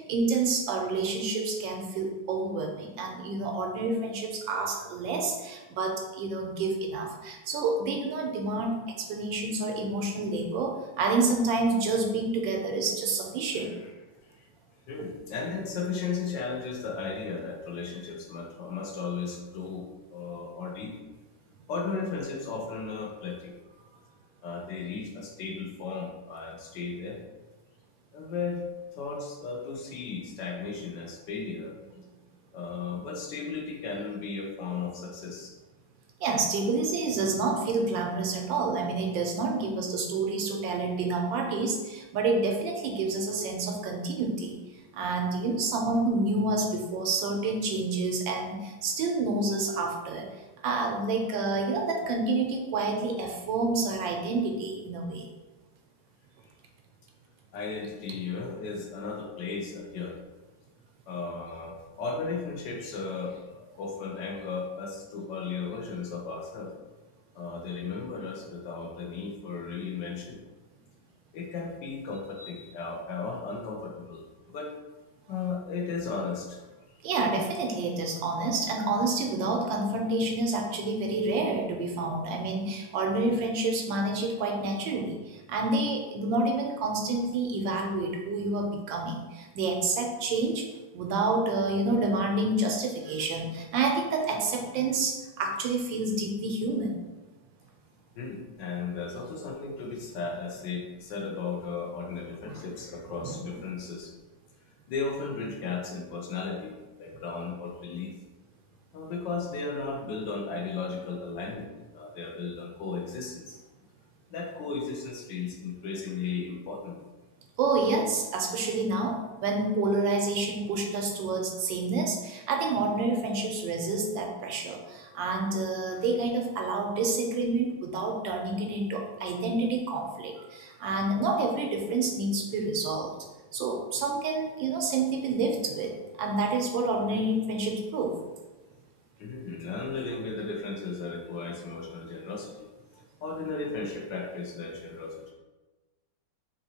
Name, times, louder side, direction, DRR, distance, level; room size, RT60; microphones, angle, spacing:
voice 1, 0.0-13.7 36.2-44.6 44.9-50.2 50.6-55.3 72.4-72.5 77.0-90.7 90.9-97.0 102.4-102.6 103.3-103.4 117.6-133.1 133.5-138.2, right 3 dB, 85° right, 2 dB, 1.3 m, -29 dB
voice 2, 14.9-21.1 21.7-23.6 24.4-27.2 28.1-28.6 28.9-31.7 32.5-35.5 57.5-60.1 61.1-66.7 67.3-70.4 71.3-74.7 75.3-76.6 98.2-104.1 104.9-108.1 108.9-113.6 114.3-117.0 137.1-137.2 139.2-142.7 143.2-145.3, left 4 dB, 75° left, 1 dB, 1.3 m, -35 dB
3.8 x 2.7 x 2.8 m, 1.1 s
omnidirectional pair, 2.0 m